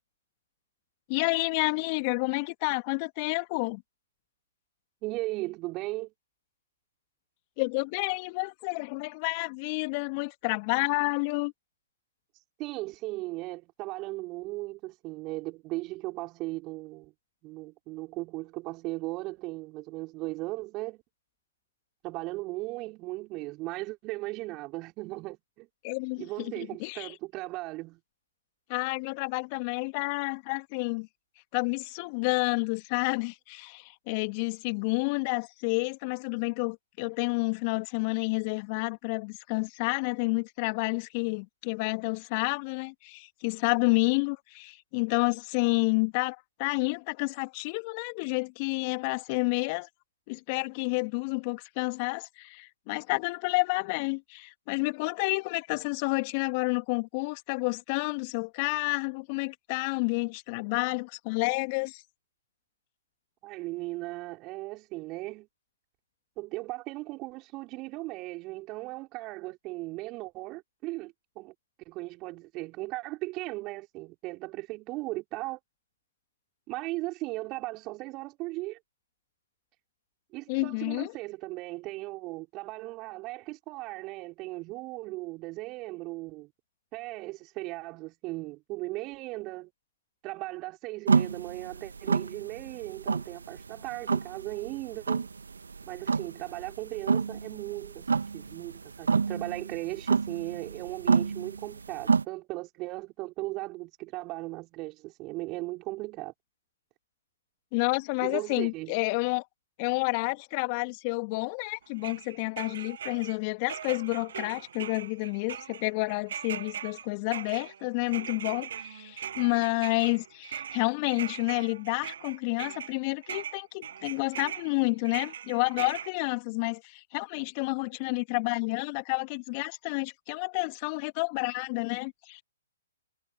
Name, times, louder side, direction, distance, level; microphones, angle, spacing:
voice 1, 1.1-3.8 7.6-11.5 25.8-27.1 28.7-31.1 31.5-49.9 50.3-62.0 80.5-81.1 107.7-109.4 109.8-132.4, left 31 dB, 35° left, 2.4 m, -30 dB
voice 2, 5.0-6.1 12.6-17.1 17.4-21.0 22.0-25.7 26.2-28.0 63.4-65.5 66.4-71.5 71.8-75.6 76.7-78.8 80.3-86.5 86.9-89.7 90.2-95.3 95.8-106.3 108.2-108.9, right 21 dB, 30° right, 4.7 m, -37 dB
sound 1, 91.1-102.2, right 5 dB, 75° right, 1.5 m, -29 dB
sound 2, 112.0-113.4 113.7-122.9 123.2-126.1, right 9 dB, 60° right, 1.4 m, -40 dB
figure-of-eight pair, 125°, 0 cm